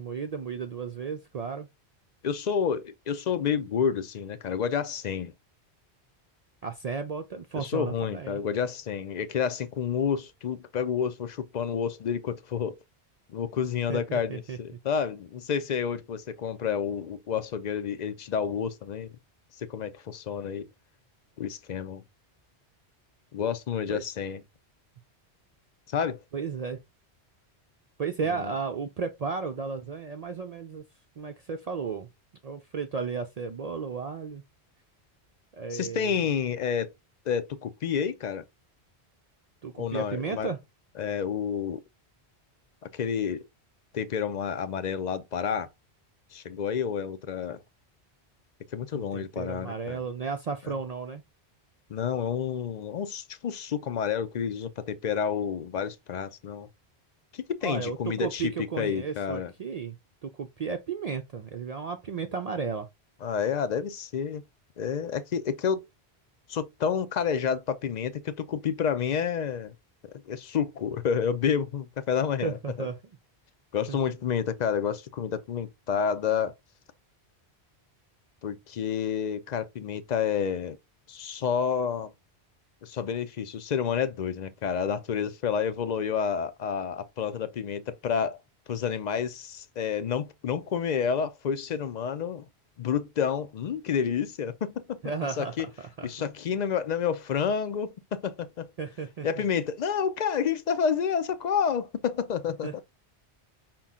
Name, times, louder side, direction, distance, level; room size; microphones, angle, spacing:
voice 1, 0.0-1.7 6.6-8.4 13.9-14.6 23.9-24.0 26.3-26.8 28.0-30.8 31.2-32.1 32.4-34.4 35.5-36.2 39.6-40.6 49.1-51.2 57.6-60.0 60.2-62.9 72.4-73.0 73.9-74.2 95.0-96.1 98.8-99.3 102.6-102.8, right 5 dB, 55° right, 0.4 m, -34 dB
voice 2, 2.2-5.3 7.6-12.8 13.3-19.1 19.6-20.7 21.4-22.0 23.3-24.4 25.9-26.2 28.3-28.5 35.7-36.9 37.3-38.4 39.8-40.5 41.0-41.8 42.9-43.4 43.9-45.7 46.3-47.6 48.7-50.0 50.7-50.8 51.9-56.7 57.3-58.5 58.8-59.5 63.2-64.4 64.8-65.9 66.5-69.7 70.0-72.9 73.7-76.5 78.4-80.8 81.1-82.1 82.8-88.4 88.7-92.5 92.8-95.0 95.4-95.7 96.0-98.7 99.2-102.8, left 7 dB, 55° left, 0.5 m, -29 dB
5.7 x 2.2 x 3.6 m
omnidirectional pair, 1.1 m